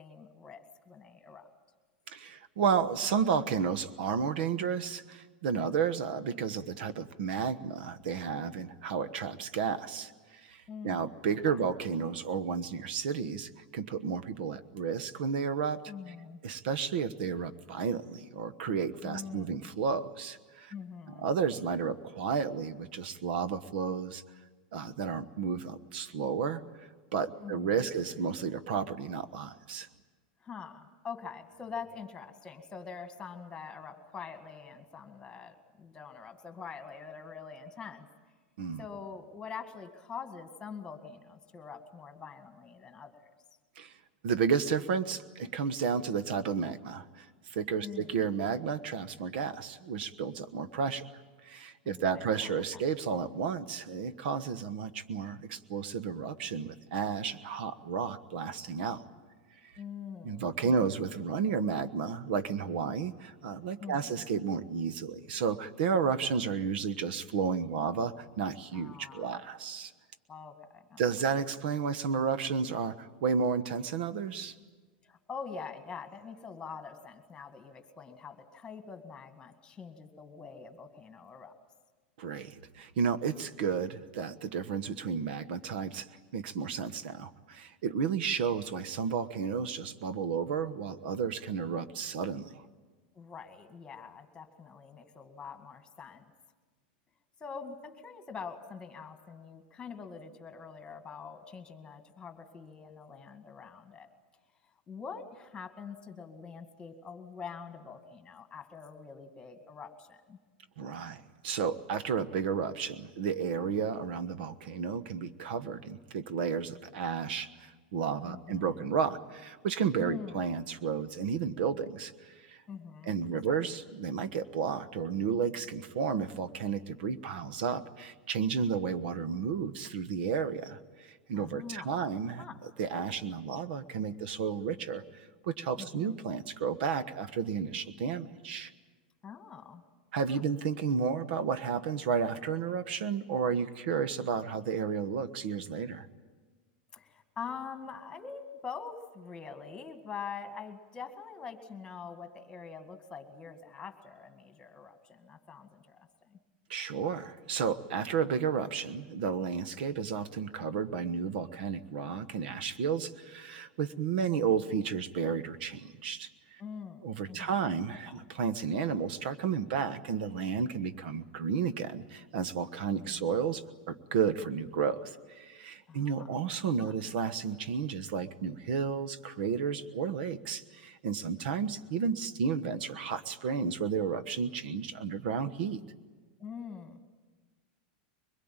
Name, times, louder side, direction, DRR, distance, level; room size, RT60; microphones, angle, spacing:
voice 1, 0.0-1.5 10.7-11.6 15.9-16.4 19.0-19.7 20.7-21.3 27.4-27.9 30.4-38.1 38.8-43.3 47.8-48.2 51.8-52.8 59.8-61.0 63.8-64.3 68.7-69.4 70.3-71.0 75.0-81.5 93.1-96.2 97.4-104.1 104.9-110.4 118.3-118.9 120.0-120.4 122.7-123.7 131.3-132.1 132.4-132.6 135.8-136.2 139.2-139.8 140.3-140.5 146.9-156.4 166.6-167.7 168.1-168.3 172.9-173.3 175.9-176.4 176.8-177.0 186.4-187.0, left 6 dB, 15° left, 7 dB, 2.0 m, -45 dB
voice 2, 2.1-15.8 16.4-20.7 21.2-24.2 24.7-26.6 27.1-29.9 38.6-38.8 43.8-43.9 44.2-51.0 51.4-59.0 59.6-59.7 60.2-69.9 71.0-74.5 82.2-86.1 86.3-92.6 110.8-122.6 123.0-138.7 140.1-146.1 156.7-166.6 167.0-185.8, right 6 dB, 70° right, 13 dB, 1.2 m, -32 dB
23.5 x 21.5 x 8.9 m, 1.4 s
supercardioid pair, 155°, 6 cm